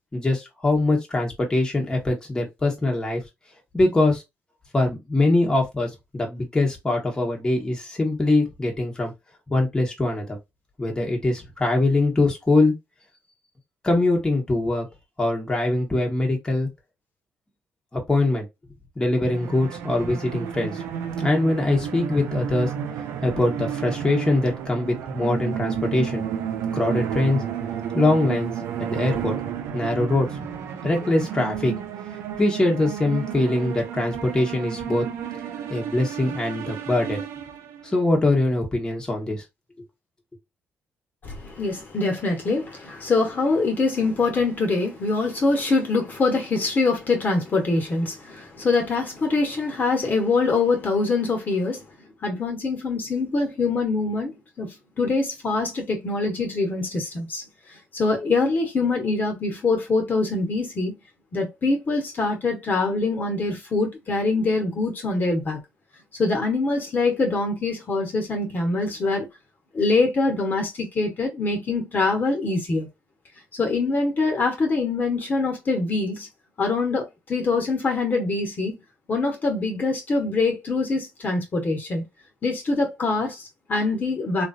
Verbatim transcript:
just how much transportation affects their personal lives because for many of us, the biggest part of our day is simply getting from one place to another, whether it is traveling to school, commuting to work, or driving to a medical appointment, delivering goods, or visiting friends. And when I speak with others about the frustration that come with modern transportation, crowded trains, long lines at the airport, narrow roads, reckless traffic, we share the same feeling that transportation is both a blessing and a burden. So, what are your opinions on this? Yes, definitely. So, how it is important today, we also should look for the history of the transportations. So, the transportation has evolved over thousands of years, advancing from simple human movement to today's fast technology driven systems. So, early human era before four thousand B C, that people started traveling on their foot, carrying their goods on their back. So the animals like donkeys, horses, and camels were later domesticated, making travel easier. So invented after the invention of the wheels around three thousand five hundred B C, one of the biggest breakthroughs is transportation, leads to the cars and the wagons.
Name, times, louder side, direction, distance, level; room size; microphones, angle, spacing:
voice 1, 0.1-3.2 3.7-4.2 4.7-9.1 9.5-10.4 10.8-12.7 13.8-14.9 15.2-16.7 17.9-18.4 19.0-20.8 21.2-22.7 23.2-26.2 26.7-27.4 27.9-28.5 28.8-29.3 29.7-30.3 30.8-31.7 32.1-35.1 35.7-37.2 37.8-39.4, left 2 dB, 15° left, 1.2 m, -23 dB
danger track, 19.2-38.0, right 8 dB, 90° right, 0.6 m, -31 dB
voice 2, 41.2-51.8 52.2-57.4 57.7-60.9 61.3-65.6 66.2-69.3 69.7-72.9 73.6-76.3 76.6-78.8 79.1-82.0 82.4-84.5, left 3 dB, 40° left, 1.2 m, -24 dB
3.1 x 2.6 x 2.4 m
cardioid pair, 90°, 4 cm